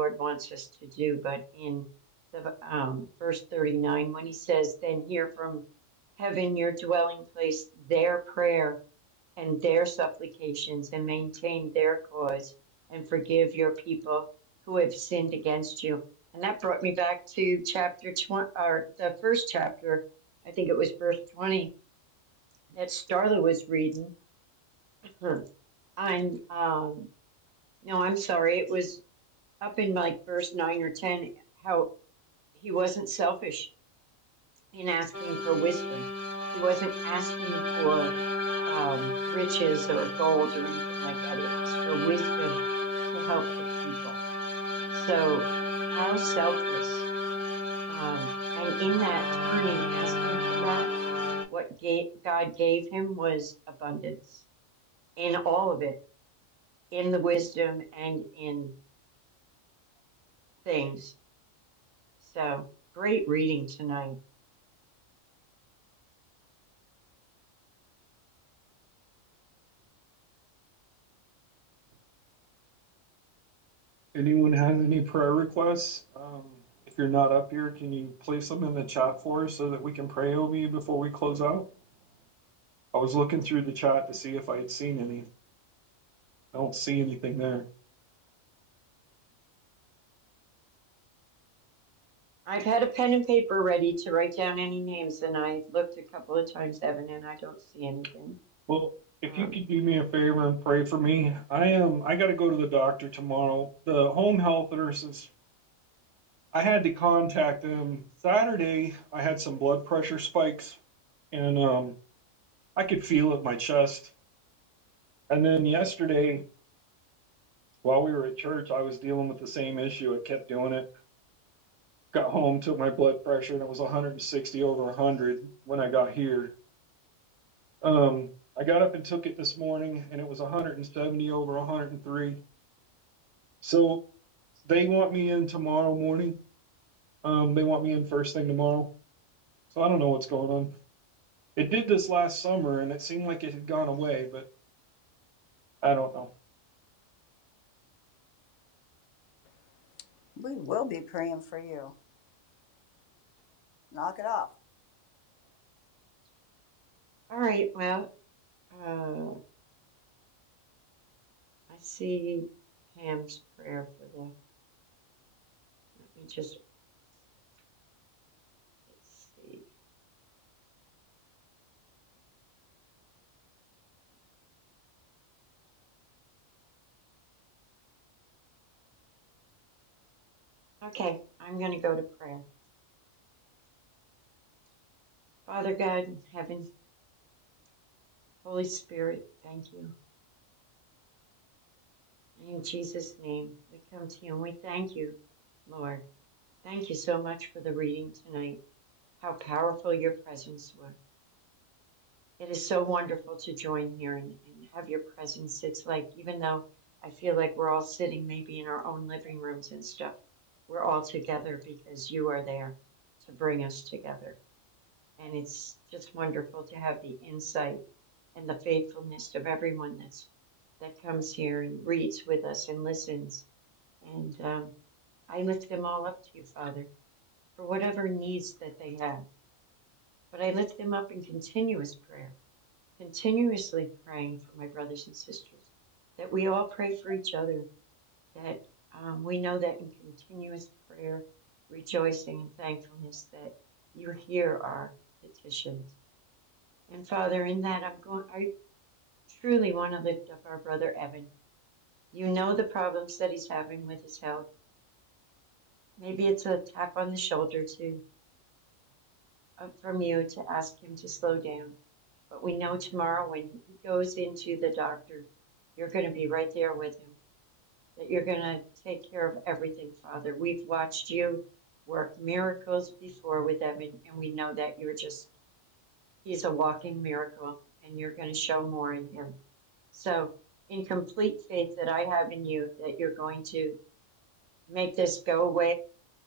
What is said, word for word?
the Lord wants us to do. But in the um, verse thirty-nine, when he says, then hear from heaven your dwelling place their prayer and their supplications, and maintain their cause, and forgive your people who have sinned against you. And that brought me back to chapter twenty, or the first chapter, I think it was verse twenty, that Starla was reading. I'm, um, no, I'm sorry, it was up in like verse nine or ten, how he wasn't selfish in asking for wisdom. He wasn't asking for um, riches or gold or anything like that. He asked for wisdom to help the people. So how selfless. Um, and in that turning, asking for that, what gave, God gave him was abundance. In all of it. In the wisdom and in things. So, great reading tonight. Anyone have any prayer requests? Um, if you're not up here, can you place them in the chat for us so that we can pray over you before we close out? I was looking through the chat to see if I had seen any. I don't see anything there. I've had a pen and paper ready to write down any names, and I looked a couple of times, Evan, and I don't see anything. Well, if you could do me a favor and pray for me, I am. I got to go to the doctor tomorrow. The home health nurses, I had to contact them Saturday. I had some blood pressure spikes, and um, I could feel it in my chest. And then yesterday, while we were at church, I was dealing with the same issue. I kept doing it. Got home, took my blood pressure, and it was one hundred sixty over one hundred when I got here. Um, I got up and took it this morning, and it was one hundred seventy over one hundred three. So they want me in tomorrow morning. Um, they want me in first thing tomorrow. So I don't know what's going on. It did this last summer, and it seemed like it had gone away, but I don't know. We will be praying for you. Knock it off. All right, well, uh, I see Pam's prayer for the, let me just, let's see. Okay, I'm going to go to prayer. Father God in heaven, Holy Spirit, thank you. In Jesus' name, we come to you and we thank you, Lord. Thank you so much for the reading tonight, how powerful your presence was. It is so wonderful to join here and, and have your presence. It's like, even though I feel like we're all sitting maybe in our own living rooms and stuff, we're all together because you are there to bring us together. And it's just wonderful to have the insight and the faithfulness of everyone that's that comes here and reads with us and listens. And um, I lift them all up to you, Father, for whatever needs that they have. But I lift them up in continuous prayer, continuously praying for my brothers and sisters, that we all pray for each other, that um, we know that in continuous prayer, rejoicing and thankfulness, that you hear our petitions. And Father, in that I'm going, I truly want to lift up our brother Evan. You know the problems that he's having with his health. Maybe it's a tap on the shoulder to uh, from you to ask him to slow down. But we know tomorrow when he goes into the doctor, you're going to be right there with him. That you're going to take care of everything, Father. We've watched you work miracles before with Evan, and we know that you're just, he's a walking miracle, and you're going to show more in him. So, in complete faith that I have in you, that you're going to make this go away,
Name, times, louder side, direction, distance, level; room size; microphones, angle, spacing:
voice 1, 0.0-1.8 2.3-5.6 6.2-8.8 9.4-12.5 12.9-14.2 14.7-16.0 16.3-20.0 20.4-21.7 22.7-24.1 25.2-25.4 26.0-27.1 27.8-29.0 29.6-31.3 31.6-31.9 32.6-33.7 34.7-36.0 36.5-38.1 38.7-42.6 43.1-43.5 43.8-44.2 44.9-45.4 45.9-47.0 47.9-48.3 48.5-50.9 51.5-53.5 53.8-54.4 55.2-56.0 56.9-58.7 60.7-61.1 62.3-62.7 62.9-64.2 92.5-95.9 96.1-98.4 99.3-99.6 157.3-158.1 158.7-159.4 161.7-162.5 163.0-164.3 166.2-166.6 180.8-182.4 185.5-186.7 188.4-189.9 192.4-193.5 193.9-195.1 195.7-196.0 196.6-198.6 199.2-200.9 202.4-206.6 207.0-210.1 210.7-212.7 213.3-214.3 215.2-217.8 218.4-220.2 220.8-223.4 224.0-224.7 225.3-226.9 227.6-229.2 230.3-232.3 233.0-235.4 236.2-237.6 238.4-238.6 238.9-240.6 240.9-241.2 241.7-243.5 243.9-244.9 245.4-245.8 246.9-248.5 249.4-251.3 252.1-254.4 256.0-258.0 259.6-261.7 262.3-263.5 263.8-265.2 265.8-267.1 268.0-268.6 268.8-271.4 271.9-275.2 276.3-277.5 277.8-279.3 279.9-280.3 280.7-283.7 284.7-285.7, right 6 dB, 90° right, 1.1 m, -31 dB
sound 1, 35.1-51.4, left 2 dB, 25° left, 0.4 m, -32 dB
voice 2, 74.1-76.6 77.0-81.6 82.9-85.3 86.5-87.6 98.7-98.9 99.3-105.3 106.5-110.8 111.3-111.9 112.8-114.0 115.3-116.4 117.8-120.8 122.1-125.4 125.7-126.5 127.8-128.3 128.6-132.4 133.6-134.0 134.7-136.3 137.2-138.9 139.8-140.7 141.6-144.4 145.8-146.3, right 6 dB, 65° right, 0.8 m, -27 dB
voice 3, 150.4-151.9 153.9-154.5, left 8 dB, 70° left, 0.8 m, -33 dB
4.5 x 2.2 x 3.6 m
omnidirectional pair, 1.4 m